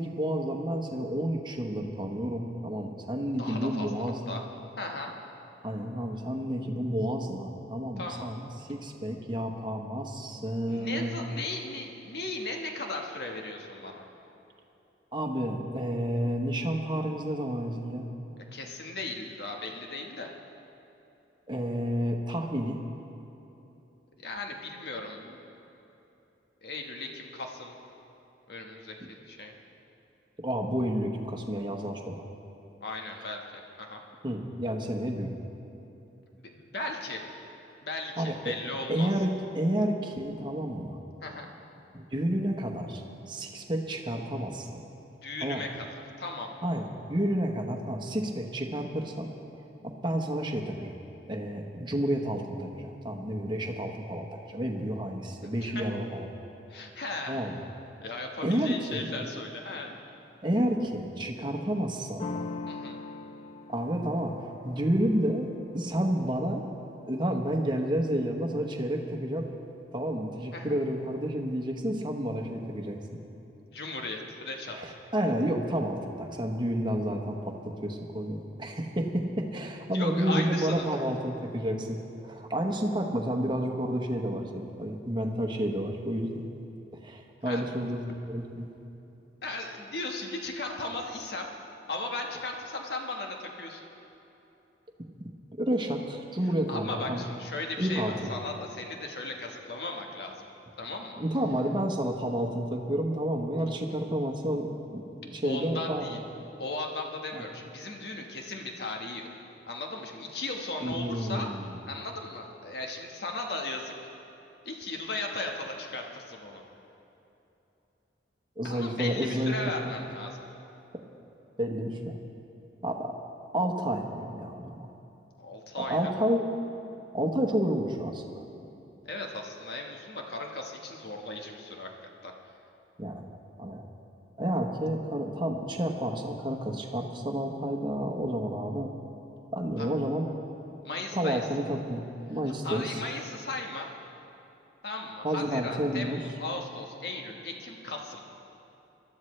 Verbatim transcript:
Boğaz'dan ben seni on üç yıldır tanıyorum, tamam mı? Sendeki bu Boğaz'la, aynen abi, sendeki bu Boğaz'la, tamam mı? Tamam. Sen six pack yapamazsın. Ne, ne, ne, ne kadar süre veriyorsun bana? Abi, ee, nişan tarihimiz ne zaman yazık ya? Kesin değil, daha belli değil de. Eee, tahmini? Yani bilmiyorum. Eylül, Ekim, Kasım önümüzdeki şey. Aa, bu Eylül, Ekim, Kasım yani yazdan sonra. Aynen, belki. Aha. Hı, yani sen ne diyorsun? Belki. Belki. Abi, belli olmaz. Eğer, eğer ki, tamam mı? Düğününe kadar six pack çıkartamazsın. Düğünüme tamam. kadar, tamam. Hayır, düğününe kadar tamam. Six pack çıkartırsan, ben sana şey takacağım. Ee, Cumhuriyet altın takacağım. Tamam, ne bileyim, Reşat altın falan takacağım. En büyüğü hangisi? Beşi yarım falan. Tamam. Ya yapabileceğin şeyler söyle. Eğer ki çıkartamazsan, abi tamam. Düğünümde sen bana, tamam ben geleceğim senin yanına, sana çeyrek takacağım. Tamam mı? Teşekkür ederim kardeşim diyeceksin, sen bana şey takacaksın. Cumhuriyet, Reşat. Aynen, yok tam altın tak. Sen düğünden zaten patlatıyorsun konuyu. Ama yok, aynısını. Bana tam altın takacaksın. Aynısını takma, sen birazcık orada şey de var senin. Hani mental şey de var, o yüzden. Aynısını da yani diyorsun ki çıkartamaz isem, ama ben çıkartırsam sen bana ne takıyorsun? Reşat, Cumhuriyet. Ama bak şimdi şöyle bir şey var, sana da seni de şöyle kazıklamamak lazım, tamam mı? Tamam hadi ben sana tam altın takıyorum, tamam mı? Eğer çıkartamazsan şeyde... Ondan tamam. Değil, o anlamda demiyorum. Şimdi bizim düğünün kesin bir tarihi yok, anladın mı? Şimdi iki yıl sonra hmm. olursa, anladın mı? Yani şimdi sana da yazık, iki yılda yata yata da çıkartırsın onu. Ama belli bir süre vermem lazım. Belli bir süre. Abi altı ay. altı ay. altı ay çok uzunmuş aslında. Evet aslında en uzun da karın kası için zorlayıcı bir süre hakikaten. Yani hani eğer ki tam şey yaparsan, karın kası çıkartırsan altı ayda, o zaman abi ben diyorum o zaman Mayıs'tayız. Mayıs'tayız. Abi Mayıs'ı sayma. Tamam mı? Haziran, Temmuz, Ağustos, Eylül, Ekim, Kasım.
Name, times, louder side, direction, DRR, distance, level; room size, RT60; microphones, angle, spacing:
voice 1, 0.0-4.2 5.6-11.2 15.1-18.1 21.5-22.8 30.4-32.2 34.2-35.3 38.2-38.5 38.9-41.0 41.9-44.8 45.4-45.6 46.6-49.3 49.8-50.9 51.3-56.3 57.3-57.5 58.4-59.1 60.4-62.3 63.7-65.5 65.7-66.6 67.1-69.5 69.9-73.0 74.7-86.4 86.9-88.7 95.6-97.2 97.8-98.1 101.2-105.0 105.3-106.2 107.3-107.4 110.8-111.7 118.6-119.5 121.6-122.1 122.8-123.1 123.5-124.9 125.8-126.5 127.1-128.4 133.0-133.3 133.6-133.9 134.4-138.9 139.5-140.3 141.1-142.0 142.3-143.0 145.2-146.2, equal, 25° right, 2 dB, 1.1 m, -30 dB
voice 2, 3.4-4.4 4.8-5.1 8.0-8.3 10.7-14.0 18.5-20.3 24.2-25.4 26.6-27.8 28.5-29.5 32.8-33.4 33.8-34.0 36.4-37.2 37.8-39.1 41.2-41.5 45.2-46.5 55.6-55.8 56.7-57.4 58.0-60.0 62.7-63.0 70.5-70.8 73.7-74.8 79.9-81.0 87.4-87.6 89.4-91.5 91.9-93.9 96.7-100.5 100.8-101.2 105.4-106.2 106.6-109.3 109.7-111.5 111.9-114.1 114.6-116.6 118.6-120.4 125.4-126.0 129.0-131.9 132.2-132.3 139.8-139.9 140.8-141.4 142.6-143.9 144.8-148.2, left 2 dB, 65° left, 2 dB, 1.4 m, -37 dB
sound 1, 62.2-67.7, left 3 dB, 30° left, 0.4 m, -42 dB
22.0 x 13.0 x 3.3 m, 2.9 s
head